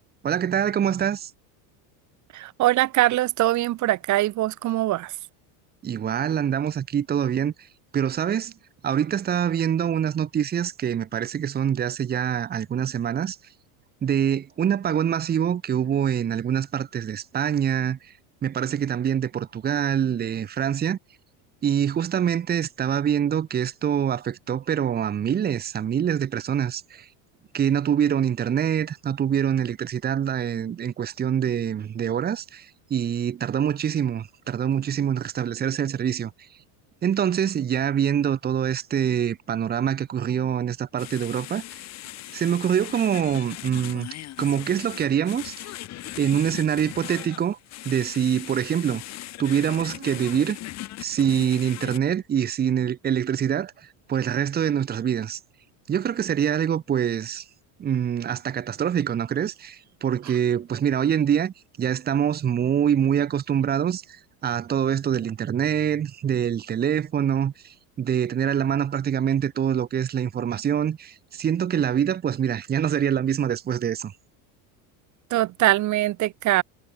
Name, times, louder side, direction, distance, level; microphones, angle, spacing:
voice 1, 0.2-1.3 5.8-7.7 7.9-8.5 8.8-13.4 14.0-18.1 18.4-21.0 21.6-27.1 27.5-36.3 37.0-41.6 42.3-44.1 44.4-45.8 46.2-47.6 47.8-49.0 49.4-50.6 51.0-55.4 55.9-57.4 57.8-74.1, right 9 dB, 20° right, 1.7 m, -25 dB
voice 2, 2.3-5.2 75.3-76.6, right 16 dB, 45° right, 4.3 m, -22 dB
sound 1, 41.0-52.0, left 15 dB, 40° left, 2.6 m, -39 dB
cardioid pair, 155°, 42 cm